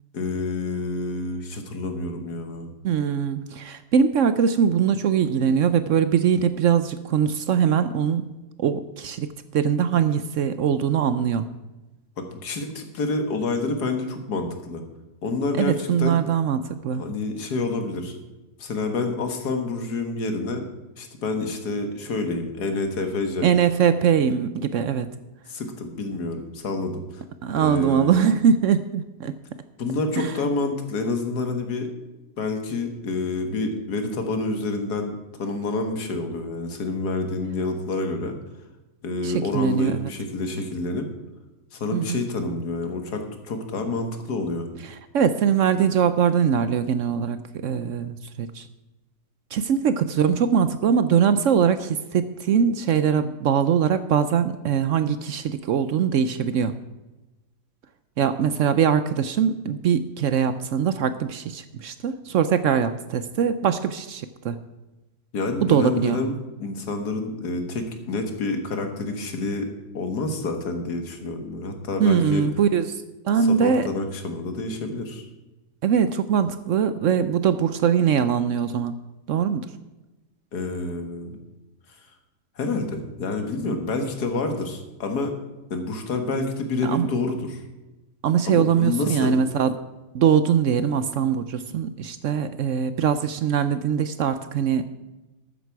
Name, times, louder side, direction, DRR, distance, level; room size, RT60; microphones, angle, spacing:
voice 1, 0.1-2.7 12.2-14.8 15.2-16.2 16.9-18.2 18.6-20.6 21.0-23.5 25.5-27.2 27.5-28.2 29.8-31.9 32.4-38.4 39.0-41.1 41.7-44.7 65.3-69.7 69.9-72.4 73.3-75.3 80.5-81.4 81.9-82.1 82.6-85.4 85.7-87.6 88.5-89.3, left 3 dB, 85° left, 5 dB, 2.1 m, -28 dB
voice 2, 2.8-8.3 8.6-11.5 15.6-17.0 23.4-25.1 27.4-29.4 30.2-30.3 39.2-40.0 41.9-42.2 45.1-48.7 49.5-56.7 58.2-64.6 65.6-66.2 72.0-73.9 75.8-79.0 79.3-79.7 86.8-87.1 88.2-89.7 90.1-94.9, right 7 dB, 65° right, 12 dB, 0.8 m, -22 dB
12.5 x 9.3 x 4.6 m, 1.1 s
omnidirectional pair, 1.7 m